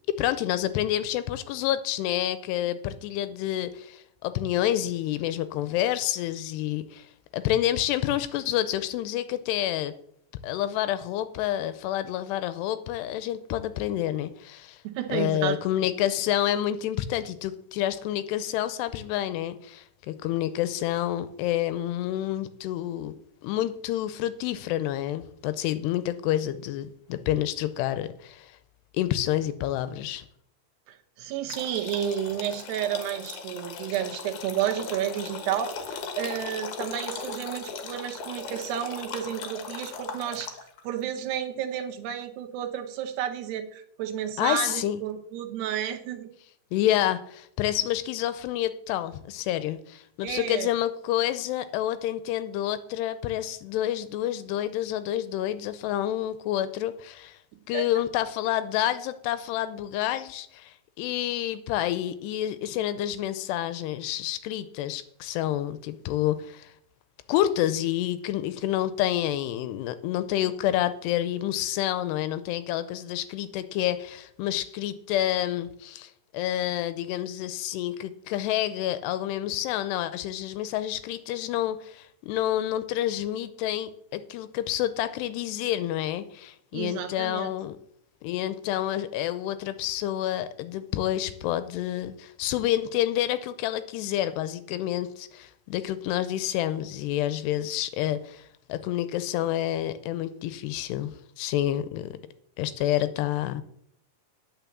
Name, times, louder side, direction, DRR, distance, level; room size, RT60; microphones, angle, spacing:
voice 1, 0.1-7.1 7.3-9.9 10.4-14.8 15.1-23.2 23.4-28.5 28.9-30.3 33.7-33.9 44.4-45.0 46.7-57.4 57.7-66.7 67.3-87.8 88.2-102.1 102.6-103.6, left 12 dB, 80° left, 12 dB, 2.6 m, -28 dB
voice 2, 14.8-15.6 30.9-35.7 36.2-40.5 40.8-46.3 50.2-50.7 57.7-57.9 86.7-87.5, right 10 dB, 75° right, 6 dB, 2.9 m, -31 dB
sound 1, 31.5-40.8, left 5 dB, 65° left, 2.0 m, -38 dB
10.5 x 6.0 x 7.2 m, 0.70 s
omnidirectional pair, 5.1 m